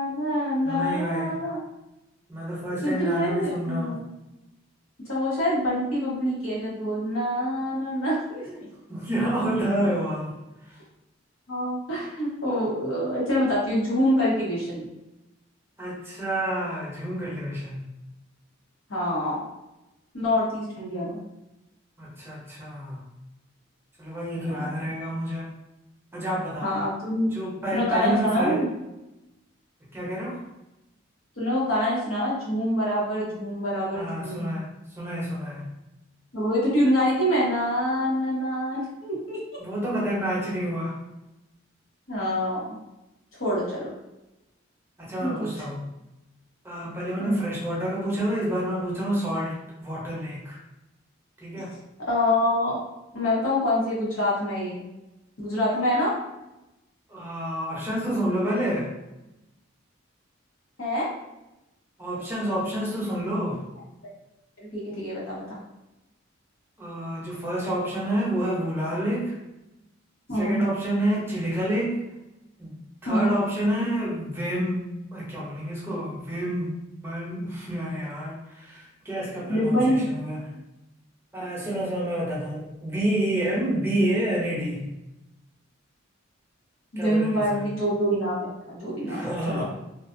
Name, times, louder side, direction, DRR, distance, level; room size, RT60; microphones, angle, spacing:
voice 1, 0.0-1.6 2.8-4.0 5.1-8.5 11.5-14.8 18.9-19.4 20.1-21.2 24.4-24.7 26.6-27.3 27.7-28.7 31.4-34.5 36.3-39.4 42.1-42.6 43.3-43.9 45.2-45.5 47.2-47.3 51.5-51.6 52.1-52.8 53.1-54.8 55.4-56.2 60.8-61.1 64.6-65.6 70.3-70.6 73.1-73.3 79.5-80.1 86.9-89.6, equal, 80° left, -7 dB, 1.1 m, -26 dB
voice 2, 0.6-1.4 2.3-4.0 8.5-10.3 10.7-10.8 15.8-17.8 22.0-23.0 24.0-25.5 26.1-26.7 27.3-28.6 29.9-30.4 33.9-34.7 35.0-35.7 39.6-41.0 45.0-45.8 46.6-50.6 51.4-51.7 57.1-58.9 62.0-63.6 66.8-69.3 70.4-72.0 72.6-72.8 73.0-80.6 81.3-84.8 87.0-87.6 89.1-89.6, right 1 dB, 10° right, -6 dB, 0.7 m, -29 dB
2.4 x 2.4 x 2.5 m, 0.94 s
head